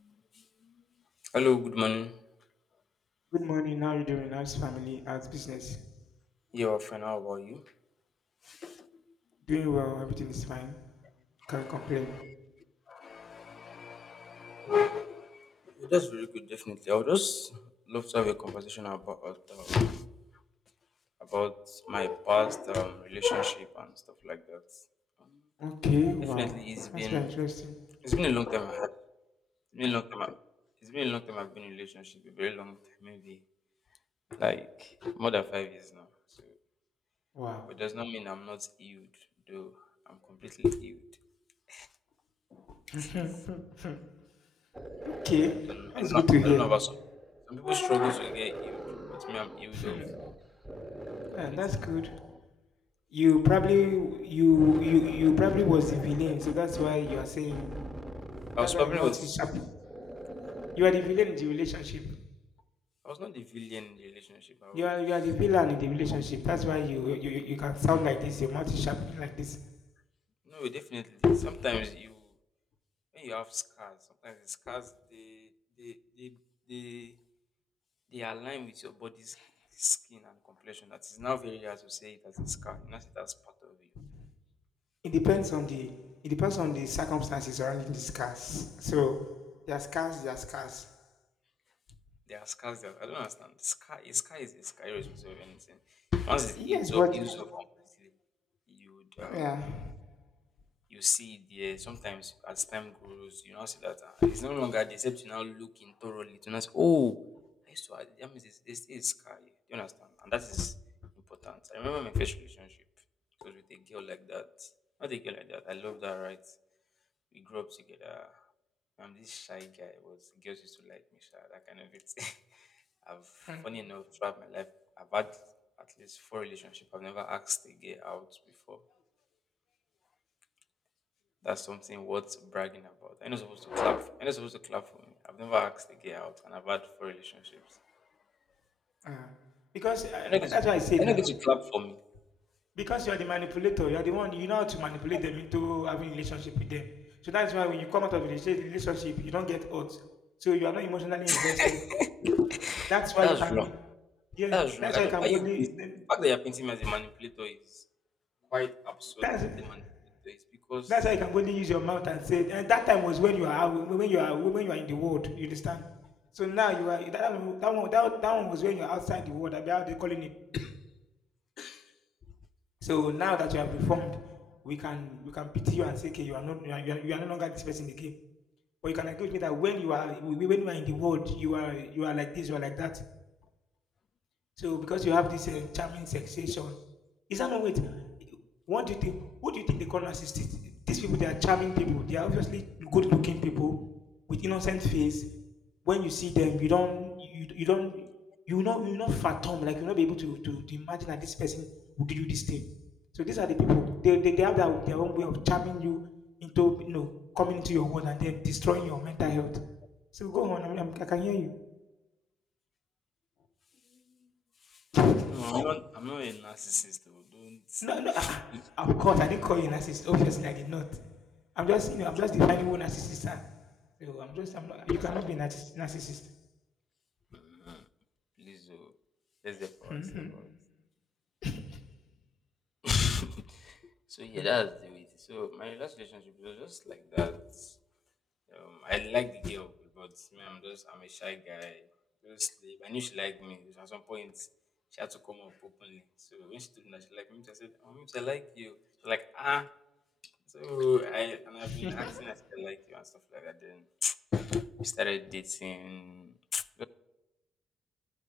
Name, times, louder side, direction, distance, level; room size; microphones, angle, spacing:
voice 1, 1.3-2.2 6.5-7.6 8.4-9.0 11.4-12.3 12.9-15.5 15.8-17.6 17.9-20.1 21.2-23.9 24.2-24.6 26.0-27.3 28.0-28.9 29.7-30.4 30.8-33.4 34.3-36.1 36.4-36.5 37.7-39.1 39.5-39.7 40.1-41.0 41.7-41.9 42.5-42.7 43.0-43.1 45.7-46.9 47.5-50.0 58.6-59.2 63.0-64.9 70.5-72.2 73.1-74.0 74.2-75.5 75.8-76.3 76.7-77.1 78.1-79.3 79.8-80.3 80.6-83.3 83.6-83.7 92.3-95.8 96.1-97.6 98.8-99.4 100.9-107.1 107.7-109.4 109.7-110.7 111.4-112.8 113.4-114.7 115.0-116.4 117.3-118.3 119.0-120.2 120.4-121.0 121.3-121.9 122.2-122.7 123.1-124.7 125.0-125.3 126.0-128.3 128.7-128.8 131.4-134.9 135.2-137.6 140.2-140.6 141.0-142.0 145.1-145.2 151.3-152.9 153.2-153.7 154.5-155.7 156.1-157.8 158.5-159.2 159.6-159.8 160.2-160.4 160.7-160.9 186.5-186.6 215.3-217.8 218.1-218.6 224.9-225.2 227.3-227.8 228.4-228.9 229.4-230.5 232.8-233.8 234.1-237.7 238.5-239.7 240.0-241.8 242.2-244.5 245.0-246.0 246.3-248.8 249.0-249.7 250.5-253.0 253.3-256.8, left 6 dB, 50° left, 0.3 m, -34 dB
voice 2, 3.3-5.8 9.5-10.8 11.5-12.3 25.6-26.6 26.9-27.8 37.4-37.7 42.9-44.1 45.1-46.6 49.7-50.1 51.3-52.2 53.1-57.8 58.6-59.7 60.8-62.2 64.7-69.6 82.4-82.8 84.0-84.1 85.0-90.9 96.6-97.2 99.2-99.9 123.5-123.7 139.0-139.3 139.7-141.2 142.8-146.9 147.2-150.1 150.4-151.8 152.9-153.7 154.4-155.9 159.2-159.9 160.9-166.0 166.3-170.7 171.6-171.8 172.8-178.1 178.8-183.1 184.6-186.8 187.3-188.1 188.7-193.9 194.3-195.3 195.9-198.1 198.5-201.7 202.0-202.6 203.1-206.1 206.4-209.6 210.1-211.6 214.9-215.5 217.8-221.0 221.6-223.6 224.0-226.2 229.9-230.4 231.4-231.8 234.3-234.5 251.7-252.3, left 6 dB, 80° left, 0.7 m, -30 dB
sound 1, 44.7-47.5 48.2-50.4 50.6-52.4 53.5-61.3, right 1 dB, 10° right, 0.8 m, -42 dB
12.0 x 5.0 x 4.9 m
cardioid pair, 90°, 0 cm